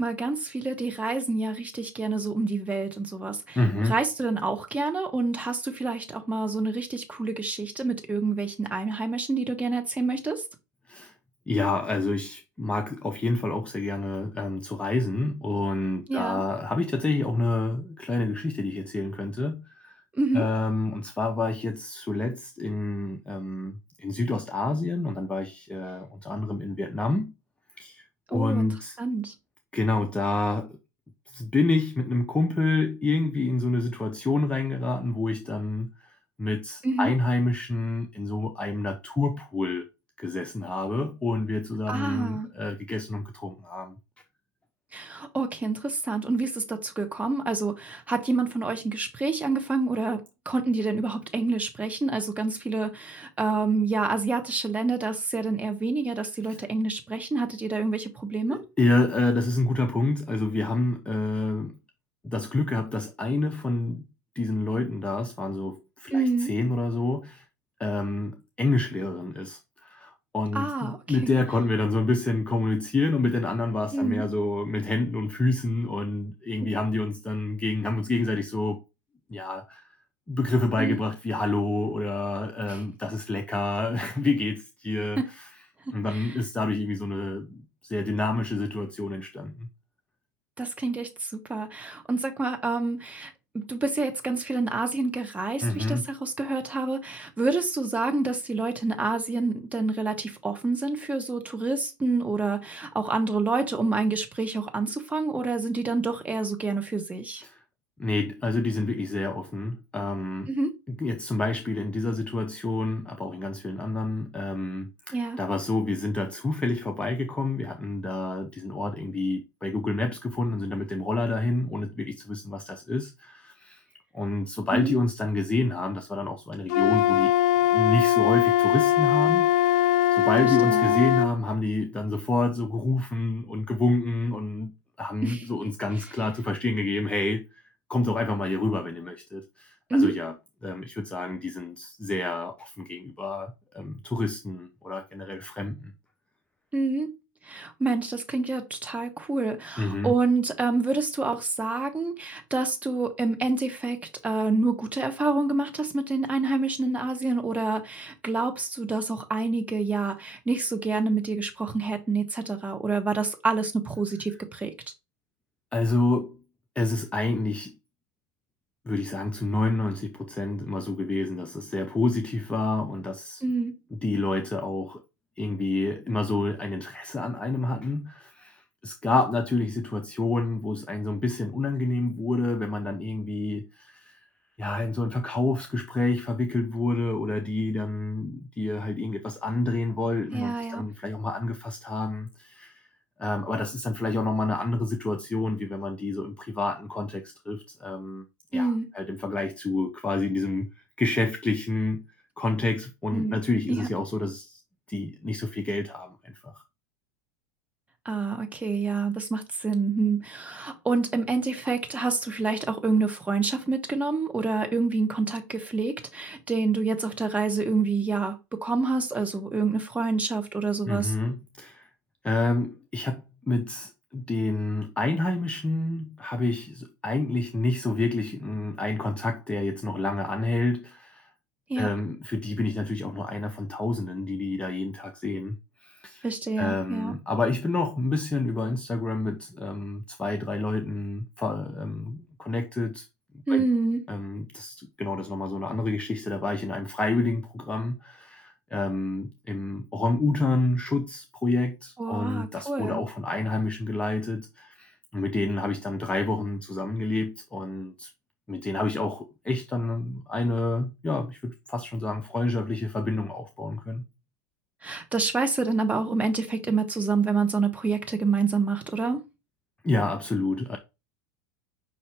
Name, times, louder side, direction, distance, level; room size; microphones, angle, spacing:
voice 1, 0.0-3.6 3.9-10.4 16.1-16.4 20.2-20.5 28.3-28.7 29.0-29.3 36.8-37.1 41.9-42.5 44.9-50.2 50.5-58.6 66.1-66.5 70.5-71.0 73.9-74.2 80.8-81.0 90.6-93.3 93.7-107.4 110.5-110.7 115.1-115.4 124.7-124.9 130.6-131.0 135.2-135.4 139.9-140.1 146.7-147.1 147.5-154.0 154.2-164.7 173.4-173.7 190.3-190.8 198.5-198.9 203.1-203.4 203.7-203.9 208.0-218.3 218.6-221.1 231.7-231.9 236.2-237.1 243.5-244.0 252.0-253.0 264.8-269.2, right 3 dB, 15° right, 1.1 m, -27 dB
voice 2, 3.6-4.0 10.9-11.1 11.5-20.0 20.3-27.3 27.8-29.0 29.7-30.8 31.3-39.9 40.2-44.0 56.5-56.6 58.5-61.7 62.2-64.0 64.4-67.5 67.8-78.8 79.3-79.9 80.3-85.5 85.9-89.7 95.6-96.1 107.4-107.6 108.0-110.5 110.9-123.8 124.1-127.3 127.7-134.7 135.0-137.6 137.9-140.3 140.6-145.9 149.8-150.1 165.7-166.4 166.8-167.7 168.9-173.4 173.9-175.0 175.4-184.2 184.6-192.9 193.2-198.2 198.5-200.7 201.0-202.0 202.4-204.6 204.9-206.6 220.9-221.9 222.2-231.3 231.8-236.3 236.6-243.1 243.5-243.6 244.1-258.1 258.5-264.0 269.8-270.8, left 2 dB, 10° left, 0.5 m, -28 dB
Wind instrument woodwind instrument, 126.7-131.3, left 12 dB, 60° left, 0.4 m, -21 dB
5.6 x 2.7 x 3.3 m
hypercardioid pair, 90°, 11 cm